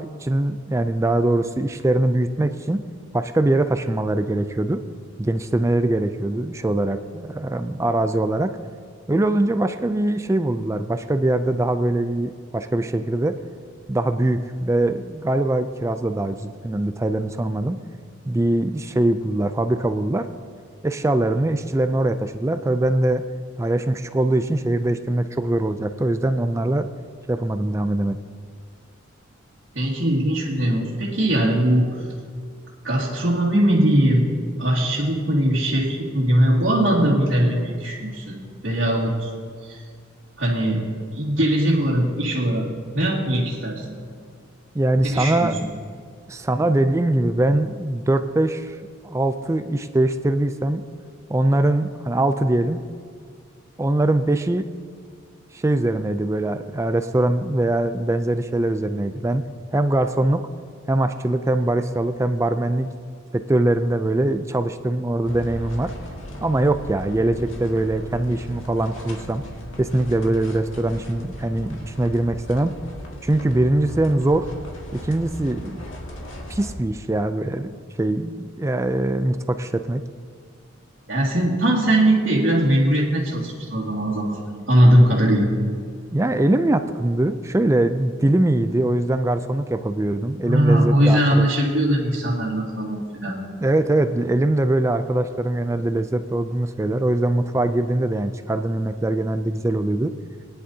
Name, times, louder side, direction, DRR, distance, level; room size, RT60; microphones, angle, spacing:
voice 1, 0.0-2.8 3.1-4.8 5.2-8.5 9.1-13.3 13.9-17.8 18.3-20.3 20.8-23.2 23.6-26.9 27.3-28.2 44.7-45.6 46.3-48.8 49.0-50.8 51.3-52.8 53.8-54.7 55.5-59.4 59.7-60.4 60.9-62.9 63.3-65.9 66.4-69.4 69.8-72.7 73.2-74.5 75.0-75.9 76.5-77.7 78.0-80.0 86.1-91.5 93.6-100.1, right 1 dB, 15° right, 9 dB, 0.3 m, -22 dB
voice 2, 29.7-32.0 32.8-34.3 34.6-38.4 38.6-39.3 39.6-39.8 40.4-42.7 42.9-43.8 45.0-45.6 81.1-85.5 90.4-93.3, right 1 dB, 65° right, -6 dB, 2.0 m, -20 dB
behala westhafen, 65.3-76.7, left 1 dB, 70° left, 2.1 m, -37 dB
22.0 x 10.0 x 2.8 m, 2.1 s
head